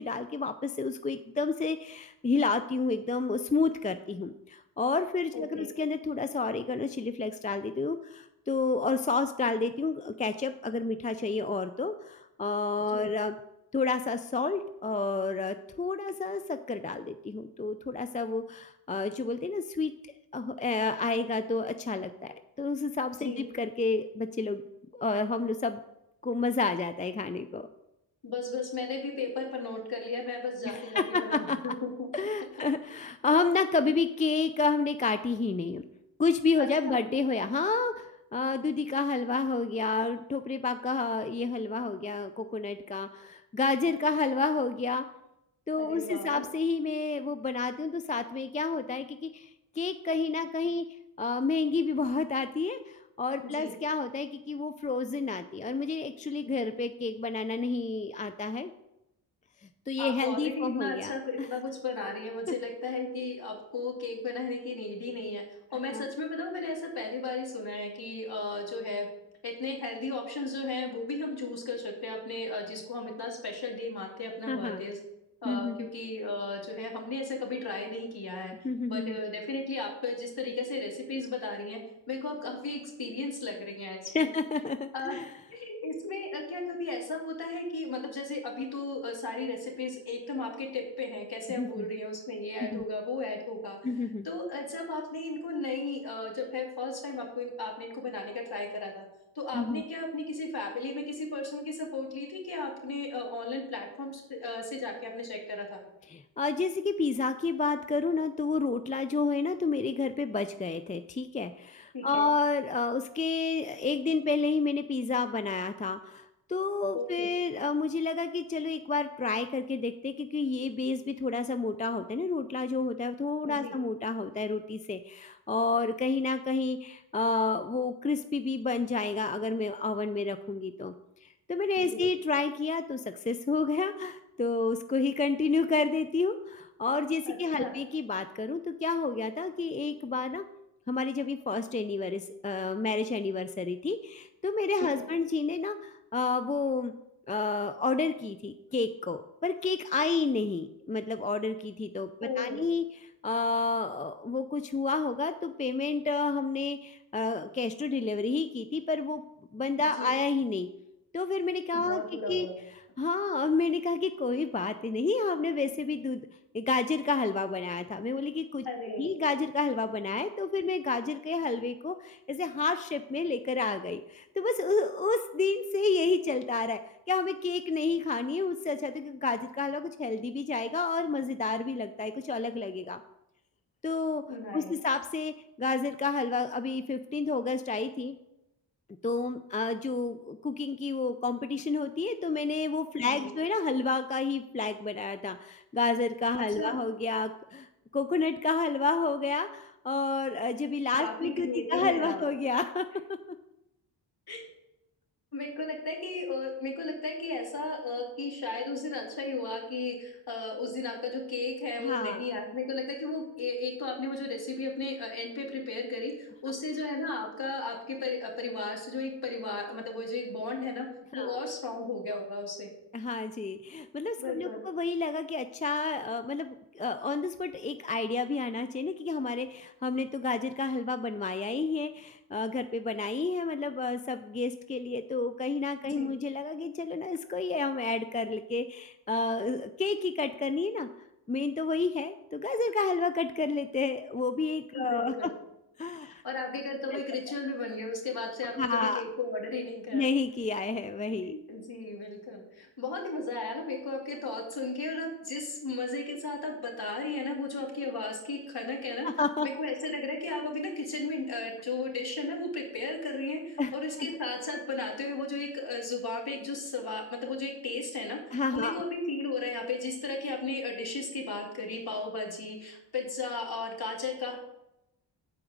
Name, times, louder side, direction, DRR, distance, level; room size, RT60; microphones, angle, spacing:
voice 1, 0.0-13.4 13.7-19.9 20.3-24.6 24.9-25.8 26.2-27.7 30.6-31.7 32.1-35.8 36.2-45.0 45.7-49.5 49.8-50.8 51.2-58.7 59.9-61.1 61.4-61.5 65.9-66.0 74.5-74.8 75.4-75.9 78.6-79.2 84.1-85.3 91.5-91.9 92.6-92.8 93.8-94.3 99.5-99.8 106.1-130.9 131.2-140.4 140.9-146.9 147.3-159.2 159.5-160.7 161.1-162.0 162.3-162.5 163.0-166.2 166.5-168.7 169.0-176.8 177.1-183.0 183.8-184.2 184.5-188.1 189.0-197.7 197.9-202.9 211.8-212.3 221.1-221.4 222.9-240.9 241.3-245.3 245.8-246.2 246.9-247.0 248.6-249.0 249.9-251.3 259.0-259.5 263.6-263.7 264.0-264.1 268.3-268.8, left 4 dB, 20° left, 11 dB, 0.4 m, -30 dB
voice 2, 5.3-5.7 12.9-13.0 23.2-23.4 28.2-32.1 36.6-37.0 45.8-46.4 53.4-53.7 56.4-56.7 60.0-69.1 69.4-75.0 75.4-78.5 78.9-81.8 82.1-84.3 84.9-85.2 85.5-93.8 94.2-99.0 99.3-105.8 111.9-112.2 116.9-117.3 123.5-123.7 131.8-132.0 137.3-137.7 145.0-145.1 152.2-152.6 160.0-160.1 161.7-162.5 168.6-169.1 184.3-184.8 193.0-193.3 196.6-196.8 201.0-202.2 204.3-204.5 205.3-220.9 221.1-222.7 224.2-224.6 235.8-236.1 244.7-245.3 246.2-250.0 251.2-259.1 259.4-274.4, left 3 dB, 55° left, 0 dB, 2.6 m, -35 dB
8.0 x 5.0 x 7.3 m, 0.87 s
cardioid pair, 75°, 44 cm